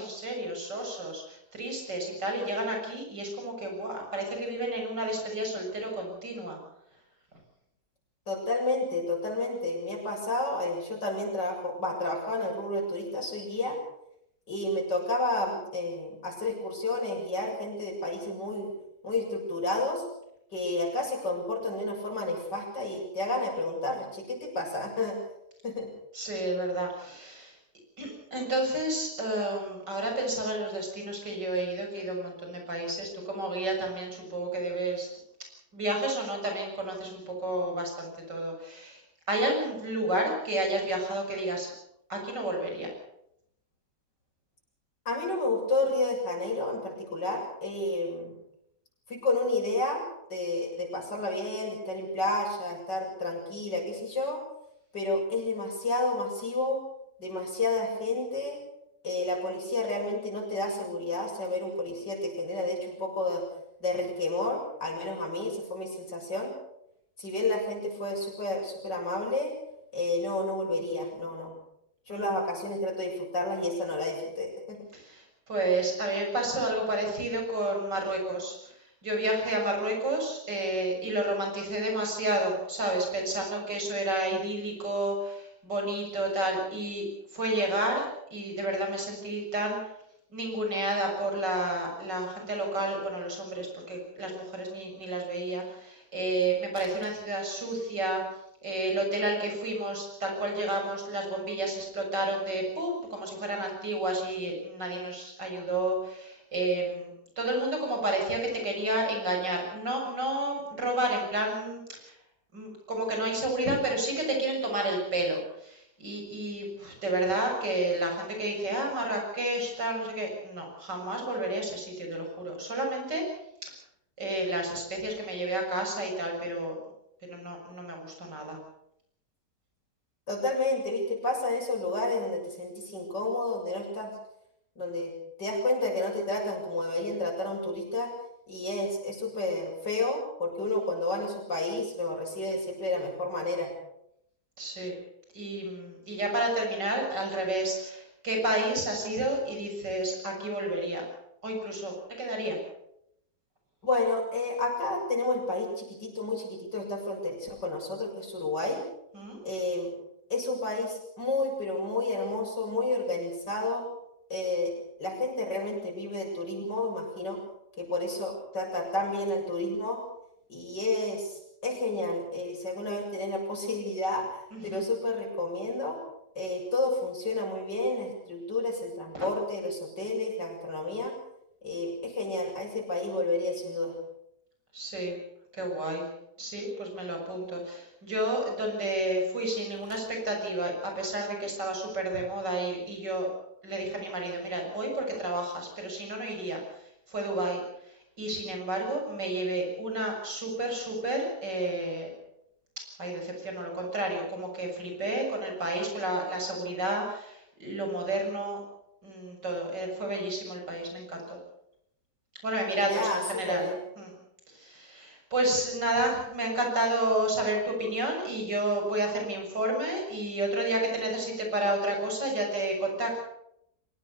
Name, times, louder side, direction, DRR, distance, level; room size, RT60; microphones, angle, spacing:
voice 1, 0.0-6.6 26.1-27.5 28.0-35.1 35.7-39.0 39.3-41.7 42.1-42.9 72.1-72.3 74.9-78.6 79.0-87.0 87.3-89.8 90.3-98.2 98.6-107.1 107.4-112.1 112.5-123.2 123.6-123.7 124.2-126.8 127.3-128.6 144.6-144.9 145.3-151.0 151.4-152.6 159.1-159.4 174.5-174.8 179.1-179.3 184.7-185.2 185.5-186.0 186.4-193.3 193.6-196.6 197.1-197.6 198.2-202.1 203.0-208.6 209.0-211.4 212.4-213.7 214.0-214.1 214.5-223.2, right 1 dB, 90° right, 2 dB, 7.7 m, -31 dB
voice 2, 8.3-13.8 14.5-18.7 19.0-20.0 20.5-25.2 25.6-25.9 45.1-48.3 49.1-50.0 50.3-54.4 54.9-56.8 57.2-58.6 59.0-63.4 63.8-66.5 67.2-69.5 69.9-71.5 72.1-74.8 130.3-134.1 134.8-135.1 135.4-138.1 138.5-143.7 153.8-158.8 159.4-159.9 160.3-163.9 164.3-164.7 165.0-167.4 167.8-170.0 170.5-176.0 176.4-181.1 181.6-183.9 212.8-213.8, left 2 dB, 85° left, 0 dB, 8.1 m, -31 dB
24.5 x 19.0 x 7.0 m, 0.76 s
omnidirectional pair, 1.8 m